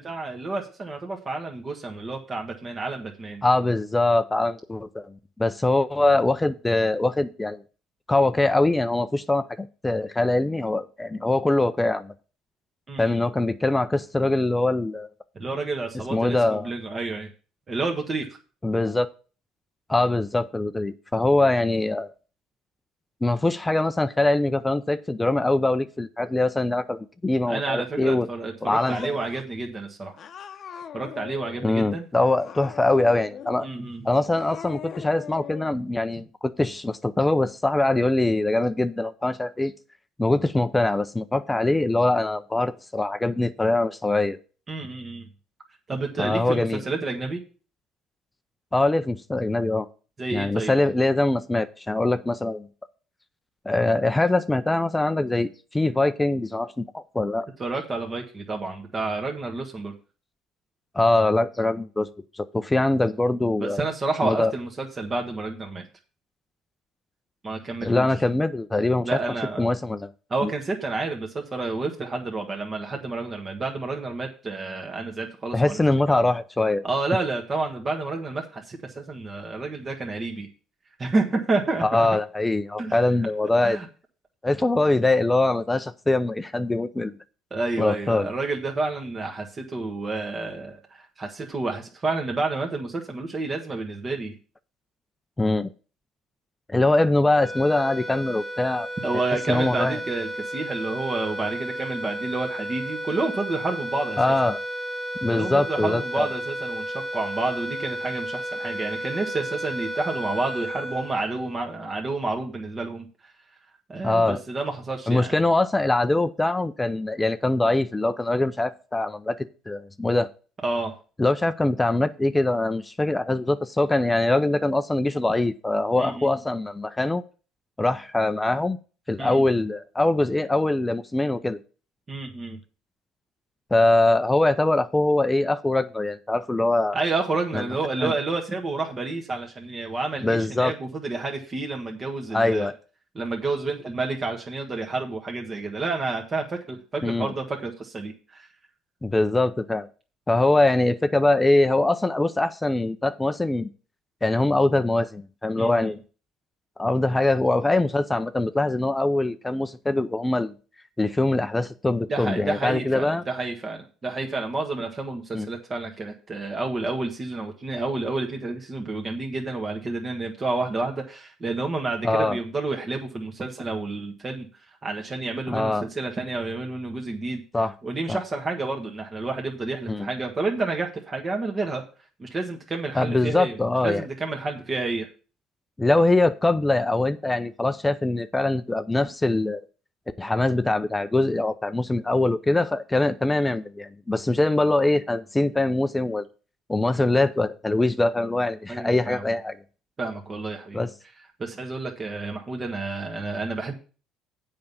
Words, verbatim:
بتاع اللي هو اساسا يعتبر في عالم جوثام اللي هو بتاع باتمان، عالم باتمان. اه بالظبط، عالم جوثام. بس هو واخد واخد يعني قوة واقعي قوي، يعني هو ما فيهوش طبعا حاجات خيال علمي، هو يعني هو كله واقعي عامة. فاهم ان امم هو كان بيتكلم عن قصة الراجل اللي هو ال- اللي هو راجل العصابات اسمه ايه اللي اسمه ده. بليجو، ايوه ايوه، اللي هو البطريق. بالظبط. اه بالظبط البطريق. فهو يعني ما فيهوش حاجة مثلا خيال علمي كده، فانت ليك في الدراما قوي بقى، وليك في الحاجات اللي هي مثلا لها علاقة بالجريمة ومش انا على عارف ايه فكره و- اتفر- اتفرجت وعالم عليه تاني. وعجبني جدا الصراحه، اتفرجت عليه وعجبني امم جدا. ده هو تحفة قوي قوي يعني. انا امم انا مثلا اصلا ما كنتش عايز اسمعه كده، انا يعني ما كنتش مستلطفه، بس صاحبي قعد يقول لي ده جامد جدا وبتاع مش عارف ايه. ما كنتش مقتنع، بس لما اتفرجت عليه اللي هو لا، انا انبهرت الصراحه، عجبني بطريقه مش طبيعيه. امم طب انت ليك في فهو جميل. المسلسلات الاجنبي؟ اه ليه في مسلسل اجنبي اه. زي ايه يعني بس ليه طيب؟ ليه زي ما سمعتش، يعني اقول لك مثلا آه الحاجات اللي سمعتها مثلا عندك زي في فايكنجز، ما اعرفش انت عارفه ولا لا. اتفرجت على فايكنج طبعا، بتاع راجنر لوسنبورغ. اه لا راجل بالظبط. وفي عندك برضو بس انا آه، الصراحه اسمه وقفت ده. المسلسل بعد ما راجنر مات، ما لا انا كملتوش. كملت تقريبا، مش عارف لا خمس ست انا، مواسم ولا. هو كان ست انا عارف، بس انا وقفت لحد الرابع، لما لحد ما راجنر مات. بعد ما راجنر مات آه، انا زعلت خالص وما تحس ان عرفتش المتعه اكمل. راحت شويه. اه لا لا طبعا، بعد ما راجنر مات حسيت اساسا ان الراجل ده كان قريبي. اه ده حقيقي، هو فعلا الموضوع تحس إن هو بيضايق، اللي هو ما بقاش شخصيا لما حد يموت من من ايوه ايوه، الابطال. الراجل ده فعلا حسيته آه، حسيته حسيته فعلا ان بعد ما مات المسلسل ملوش اي لازمه بالنسبه لي. امم اللي هو ابنه بقى اسمه ده قاعد يكمل وبتاع، هو تحس ان هو كمل موضوع بعديه الك- يعني. الكسيح اللي هو، وبعد كده كمل بعديه اللي هو الحديدي، كلهم فضلوا يحاربوا في بعض اساسا. اه كلهم فضلوا بالظبط يحاربوا في بالظبط بعض فعلا. اساسا وانشقوا عن بعض، ودي كانت حاجه مش احسن حاجه يعني. كان نفسي اساسا ان يتحدوا مع بعض ويحاربوا، هم عدو مع... عدو معروف بالنسبه لهم. آه، بس اه ده ما حصلش المشكله ان يعني. هو اصلا العدو بتاعهم كان يعني كان ضعيف، اللي هو كان راجل مش عارف بتاع مملكه آه، اسمه إيه ده. اه. اللي هو مش عارف كان بتاع مملكه ايه كده، انا مش فاكر الاحداث بالظبط، بس هو كان يعني الراجل ده كان اصلا جيشه ضعيف، فهو اخوه امم اصلا لما خانه راح آه، معاهم في امم الاول، اول جزئين اول موسمين وكده. امم فهو يعتبر اخوه هو ايه اخو راجنر، يعني انت عارفه اللي هو ايوه اخو راجنر، اللي لما هو اللي هو اللي هو سابه وراح باريس علشان ي- وعمل جيش هناك بالظبط. وفضل يحارب فيه لما اتجوز ال... ايوه. لما اتجوز بنت الملك علشان يقدر يحاربه وحاجات زي كده. لا انا فا- فاكر فاكر الحوار امم ده، فاكر القصه دي. بالظبط فعلا. فهو يعني الفكره بقى ايه، هو اصلا بص احسن ثلاث مواسم، يعني هم اول ثلاث مواسم، فاهم اللي هو امم يعني افضل حاجه. هو في اي مسلسل عامه بتلاحظ ان هو اول كام موسم كده بيبقوا هم اللي فيهم الاحداث التوب ده التوب، حقيقي، ده يعني بعد حقيقي كده فعلا، بقى. ده حقيقي فعلا، ده حقيقي فعلا. معظم الافلام مم. والمسلسلات فعلا كانت آه، اول اول سيزون او اتنين، اول اول اتنين تلاته سيزون بيبقوا جامدين جدا، وبعد كده الدنيا بتقع واحده واحده. لان هم بعد كده اه بيفضلوا يحلبوا في المسلسل او الفيلم علشان يعملوا منه اه سلسله تانيه او يعملوا منه جزء جديد. صح ودي مش صح. احسن حاجه برضو، ان احنا الواحد يفضل يحلب في مم. حاجه. طب انت نجحت في حاجه اعمل غيرها، مش لازم تكمل آه حل فيها هي، بالظبط مش اه لازم يعني. تكمل حل فيها هي. لو هي قابله، او انت يعني خلاص شايف ان فعلا تبقى بنفس الحماس بتاع بتاع الجزء او بتاع الموسم الاول وكده، ف- كمان تمام اعمل يعني، بس مش لازم بقى اللي هو ايه خمسين فاهم موسم وال- والمواسم اللي هي بتبقى تلويش بقى، فاهم اللي هو يعني ايوه اي حاجه في اي فاهمك، حاجه. فاهمك والله يا حبيبي. بس بس عايز اقول لك يا محمود، انا انا انا بحب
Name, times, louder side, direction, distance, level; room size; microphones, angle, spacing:
voice 1, 0.0-3.4 12.9-13.2 15.3-17.3 17.7-18.3 27.5-30.2 30.9-32.1 33.6-34.0 44.7-45.3 45.9-47.4 50.2-50.7 57.6-59.9 63.6-65.8 67.4-68.1 69.0-69.7 70.3-75.8 76.8-80.5 81.0-82.1 82.8-83.0 83.6-83.9 87.5-94.3 99.0-104.3 105.3-113.3 113.9-115.3 120.6-121.0 126.0-126.4 129.2-129.4 132.1-132.6 136.9-142.7 143.1-148.5 155.6-155.9 162.1-177.4 177.8-181.8 182.2-183.6 183.8-185.1 198.7-199.2 200.0-200.8 201.4-203.7, right 3 dB, 30° right, 1.5 m, -30 dB
voice 2, 3.4-7.6 8.1-12.1 13.0-15.1 16.1-16.7 18.6-19.1 19.9-22.1 23.2-28.3 28.6-29.2 31.6-33.7 34.0-39.7 40.2-44.4 46.2-46.8 48.7-49.9 50.3-52.7 53.7-57.5 60.9-62.1 62.3-63.8 64.2-64.5 67.8-69.2 69.6-70.1 70.4-70.5 75.5-76.8 81.8-83.8 84.4-87.1 87.8-88.3 95.4-95.7 96.7-98.9 99.5-100.0 104.2-104.6 105.2-106.3 114.0-114.4 115.1-119.4 119.7-120.3 121.2-127.2 127.8-128.8 129.1-131.6 133.7-137.0 137.5-137.6 138.0-138.1 140.2-140.7 142.3-142.7 147.0-147.3 149.0-149.9 150.3-153.7 154.2-156.0 156.8-160.5 161.0-163.2 165.3-165.5 172.0-172.4 175.5-175.9 177.5-177.7 178.1-178.2 179.9-180.1 183.0-184.0 185.8-189.6 190.2-196.3 196.7-199.6 200.7-200.9, left 2 dB, 15° left, 0.6 m, -23 dB
Cat, 28.7-29.4 30.2-31.8 32.4-33.6 34.2-35.8, left 8 dB, 50° left, 0.8 m, -40 dB
sound 1, 97.3-111.9, right 1 dB, 5° right, 0.9 m, -33 dB
7.7 x 5.4 x 7.1 m
supercardioid pair, 85°, 0 cm